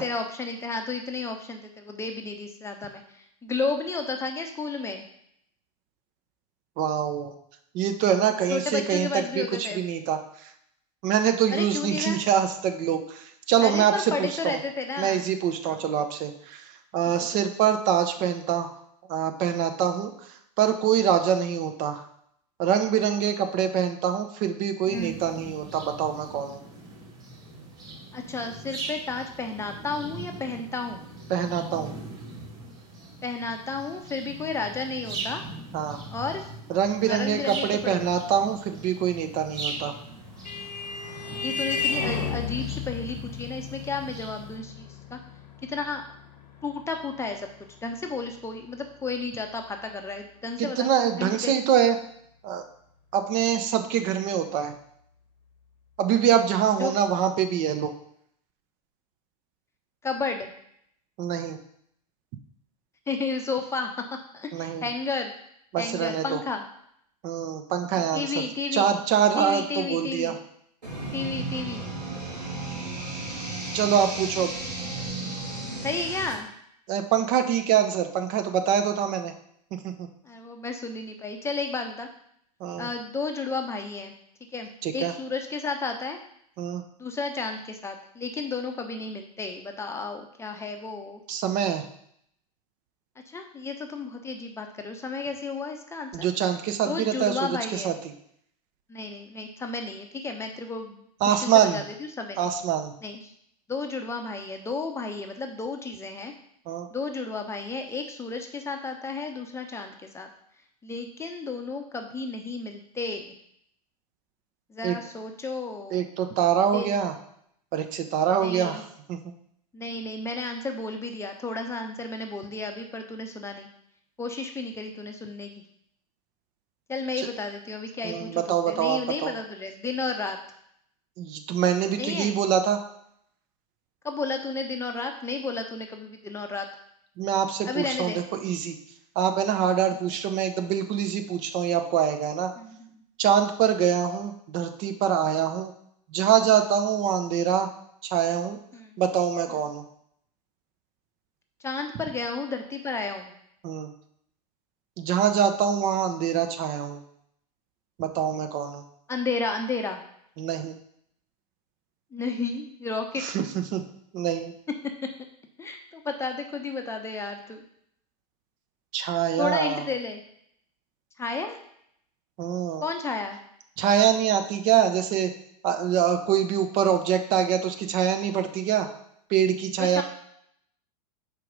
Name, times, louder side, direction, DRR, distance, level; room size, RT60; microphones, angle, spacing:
voice 1, 0.0-5.1 8.5-9.8 11.5-12.2 13.6-15.2 15.6-16.0 24.9-25.3 28.1-31.0 33.2-35.4 36.1-36.5 37.1-38.0 41.4-45.2 45.6-46.0 46.6-47.5 47.8-50.9 51.2-51.5 56.8-56.9 60.0-60.5 63.1-63.9 64.3-65.3 65.8-66.6 68.0-68.9 69.4-70.4 71.1-71.8 75.8-76.5 80.3-82.1 82.8-84.1 84.5-86.2 87.0-91.2 93.3-96.3 96.9-97.9 98.9-101.8 102.2-102.5 103.0-103.3 103.7-106.3 106.9-110.3 110.8-113.4 114.7-116.1 116.7-117.0 118.4-118.8 119.7-123.7 124.2-125.5 126.9-130.4 132.0-132.3 134.0-136.7 137.6-138.2 142.6-143.0 148.7-149.0 151.6-153.3 159.1-160.0 162.1-163.2 165.6-167.6 169.4-170.2 171.2-171.6 172.8-173.4 179.8-180.0, left 3 dB, 15° left, 5 dB, 0.7 m, -32 dB
voice 2, 6.8-7.3 7.7-10.5 11.0-14.6 15.0-18.7 19.1-20.1 20.6-22.1 22.6-26.6 31.3-31.9 35.7-36.0 36.7-40.0 50.6-52.0 52.4-52.6 53.1-54.7 56.0-57.9 61.2-61.6 64.5-64.9 65.7-66.4 67.2-70.4 73.7-74.5 76.9-79.3 79.7-80.1 82.6-82.9 84.8-85.1 86.6-86.8 91.3-91.8 96.1-97.9 101.2-101.8 102.4-102.9 106.7-106.9 114.8-115.0 115.9-117.1 117.7-119.3 128.0-129.4 131.2-132.8 137.2-138.8 139.2-142.5 143.2-145.7 146.1-147.7 148.0-148.6 149.0-149.8 153.6-153.9 155.0-157.0 158.0-158.8 160.4-160.7 163.2-163.8 164.1-164.5 168.9-169.8 172.4-172.8 173.8-175.3 175.6-178.9 179.3-180.0, right 9 dB, 40° right, 7 dB, 0.7 m, -24 dB
sound 1, 24.9-44.6, right 2 dB, 20° right, 2.4 m, -40 dB
Vehicle horn car horn honking, 39.8-48.8, left 6 dB, 75° left, 0.9 m, -34 dB
sound 2, 70.8-76.3, right 2 dB, 80° right, 2.6 m, -34 dB
4.8 x 4.6 x 5.2 m, 0.70 s
figure-of-eight pair, 95°, 21 cm